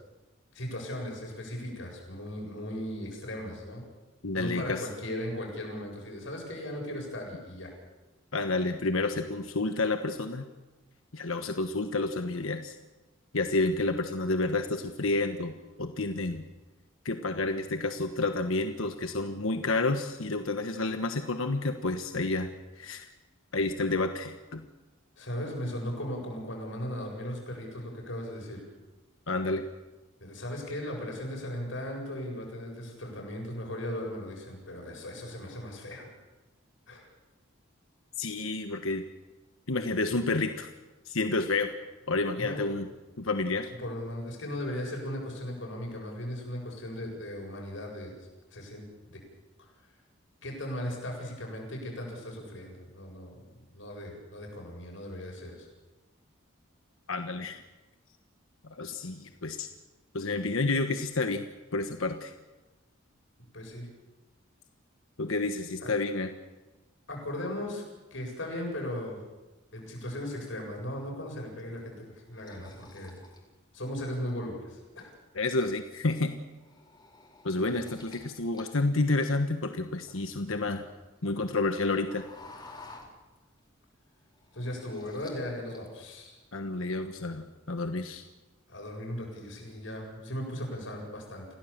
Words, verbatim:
situaciones específicas, muy, muy extremas, ¿no? No Dale, para cas- cualquiera, en cualquier momento. Así de, ¿sabes qué? Ya no quiero estar y, y ya. ándale, primero se consulta a la persona y ya luego se consulta a los familiares. Y así ven que la persona de verdad está sufriendo o tienen que pagar en este caso tratamientos que son muy caros y la eutanasia sale más económica, pues ahí ya, ahí está el debate. ¿Sabes? Me sonó como, como cuando mandan a dormir a los perritos lo que acabas de decir. Ándale, ¿Sabes qué? La operación te sale en tanto y va a tener sus tratamientos, mejor ya duerme, lo dicen. Pero eso, eso se me hace más feo. sí, porque imagínate, es un perrito, sientes feo. Ahora imagínate No, un, un familiar. por- es que no debería ser una cuestión económica, más bien es una cuestión de, de humanidad, de, se sien- de qué tan mal está físicamente y qué tanto está sufriendo. No, no, no de, no de economía, no debería de ser eso. Ándale. Ah, sí, pues, pues en mi opinión yo digo que sí está bien por esa parte. Pues sí. ¿Tú qué dices? Sí está bien, ¿eh? Acordemos que está bien, pero en situaciones extremas, no, no cuando se le pegue a la gente la gana, porque somos seres muy volubles. Eso sí. Pues bueno, esta plática estuvo bastante interesante porque pues sí es un tema muy controversial ahorita. Entonces ya estuvo, ¿verdad? Ya, ya nos vamos Ándale, ya vamos a, a dormir. a dormir un ratillo. Sí, ya, sí me puse a pensar bastante.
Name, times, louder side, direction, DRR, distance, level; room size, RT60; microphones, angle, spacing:
voice 1, 0.5-3.8 4.4-7.7 25.2-28.7 30.2-36.1 36.9-37.0 42.4-42.8 43.8-48.1 48.5-49.2 49.6-49.7 50.4-53.4 53.7-55.7 63.5-63.9 65.8-65.9 67.1-67.8 68.1-69.2 69.7-73.2 73.7-75.1 84.5-86.4 88.7-91.4, left 1 dB, 65° left, 0 dB, 7.8 m, -37 dB
voice 2, 4.2-4.8 8.3-10.5 11.1-12.7 13.3-15.5 15.8-16.4 17.0-22.5 22.8-23.1 23.5-24.6 29.3-29.6 38.2-39.0 39.7-40.7 41.0-41.7 42.1-42.9 43.2-43.7 57.1-57.6 58.7-59.7 60.1-61.5 61.7-62.3 65.2-66.3 75.3-76.3 77.4-80.8 81.2-82.2 86.5-88.2, left 3 dB, 85° left, 7 dB, 1.3 m, -30 dB
sound 1, 71.6-74.3 74.7-75.5 75.9-76.1 76.4-78.7 79.0-81.0 81.4-83.7 84.0-85.4 85.7-86.3, left 2 dB, 20° left, 4.2 m, -52 dB
28.0 x 17.5 x 7.4 m, 1.2 s
head